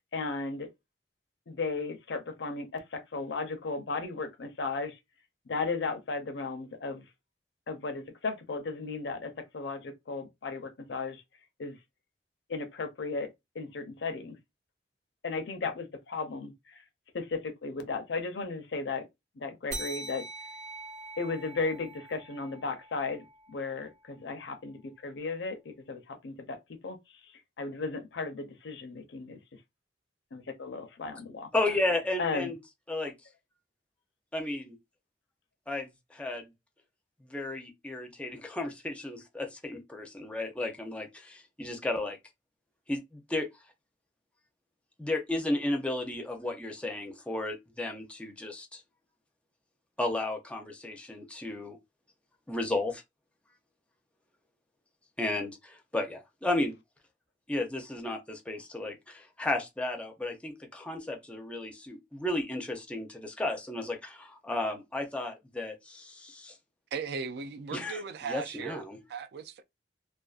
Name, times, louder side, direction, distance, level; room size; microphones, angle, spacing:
voice 1, 0.1-0.7 1.5-5.0 5.5-7.0 7.7-11.2 11.6-11.8 12.5-13.3 13.5-14.4 15.2-16.8 17.1-19.0 19.4-20.3 21.2-26.6 26.8-27.0 27.2-27.3 27.6-29.4 30.3-31.5 32.2-32.5, left 4 dB, 85° left, 0.6 m, -35 dB
sound 1, 19.7-24.6, right 2 dB, 40° right, 0.7 m, -44 dB
voice 2, 31.5-32.6 32.9-33.1 34.3-34.8 35.7-36.5 37.3-42.2 42.9-43.5 45.0-48.8 50.0-51.8 52.5-53.0 55.2-56.8 57.5-66.5 67.7-68.0 68.3-69.0, left 2 dB, 5° left, 0.4 m, -33 dB
voice 3, 66.9-68.8 69.1-69.6, right 5 dB, 65° right, 0.3 m, -37 dB
2.5 x 2.3 x 2.3 m
head